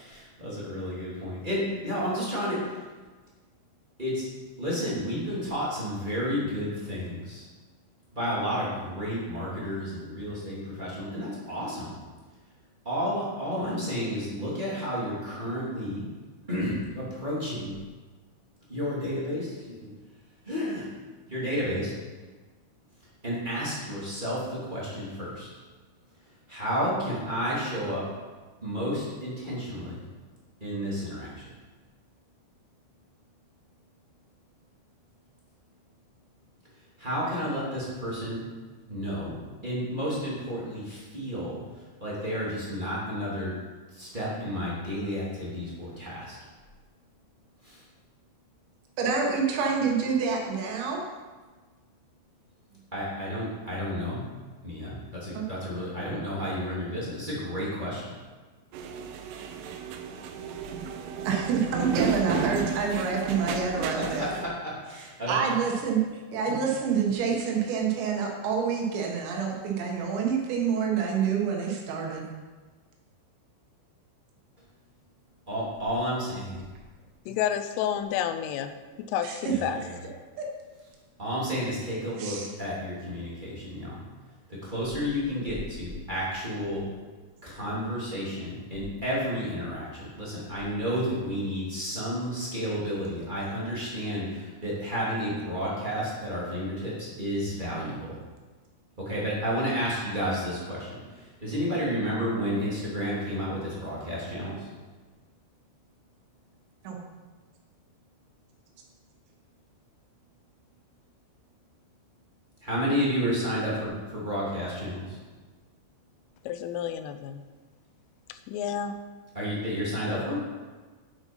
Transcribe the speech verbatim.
That's a really good point. And, you know, I'm just trying to, it's, listen, we've been taught some very good things by a lot of great marketers and real estate professionals, and that's awesome. All, all I'm saying is look at how you're currently approaching your database, your database, and ask yourself the question first. How can I show up most intentionally in this interaction? How can I let this person know, and most importantly, feel like they are just not another step in my daily activities or task? But aren't we trying to do that now? I, I don't I don't know, Mia. That's a that's a really I don't know how you run your business. It's a great question. I'm having a hard time wrapping my head around that. I, I listen yeah, I listened to Jason Pantana all weekend, and I don't think I know anything more than I knew when I started. All all I'm saying. You gotta slow him down, Mia. He talks too fast. All I'm saying is take a look at your communication, y'all. The closer you can get to actual conversation in every interaction. Listen, I know that we need some scalability. I understand that having a broadcast at our fingertips is valuable. Okay, but I want to ask you guys this question. Does anybody remember when Instagram came out with its broadcast channels? No. How many of you are signed up for, for broadcast channels? There's a million of them. Yeah. Are you, you're signed up for them?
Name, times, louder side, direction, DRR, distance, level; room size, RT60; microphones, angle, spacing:
voice 1, 0.0-2.8 4.0-4.3 4.6-7.4 8.1-12.0 12.8-16.0 16.5-17.7 18.7-19.9 20.4-20.9 21.3-21.9 23.2-25.5 26.5-28.1 28.6-30.0 30.6-31.5 37.0-38.4 38.9-39.4 39.6-41.6 42.0-43.5 43.9-46.3 47.6-47.8 52.9-54.2 54.6-54.9 55.2-58.1 63.9-65.4 66.4-66.5 75.5-76.7 79.5-80.0 81.2-84.0 84.5-86.8 87.4-98.2 99.0-104.7 112.6-115.2 119.3-120.4, equal, 15° right, -8 dB, 1.6 m, -31 dB
voice 2, 49.0-51.0 55.4-55.5 61.3-64.3 65.3-66.0 66.3-72.3 77.3-77.4 79.2-79.5 80.4-80.5 82.2-82.5 106.9-107.0, right 6 dB, 70° right, 0 dB, 3.5 m, -27 dB
sound 1, 58.7-64.5, right 6 dB, 90° right, 3.4 m, -32 dB
voice 3, 77.3-78.7 79.0-79.8 116.5-117.4 118.3-119.0, left 9 dB, 85° left, 9 dB, 3.2 m, -30 dB
9.0 x 8.1 x 5.6 m, 1.3 s
omnidirectional pair, 5.6 m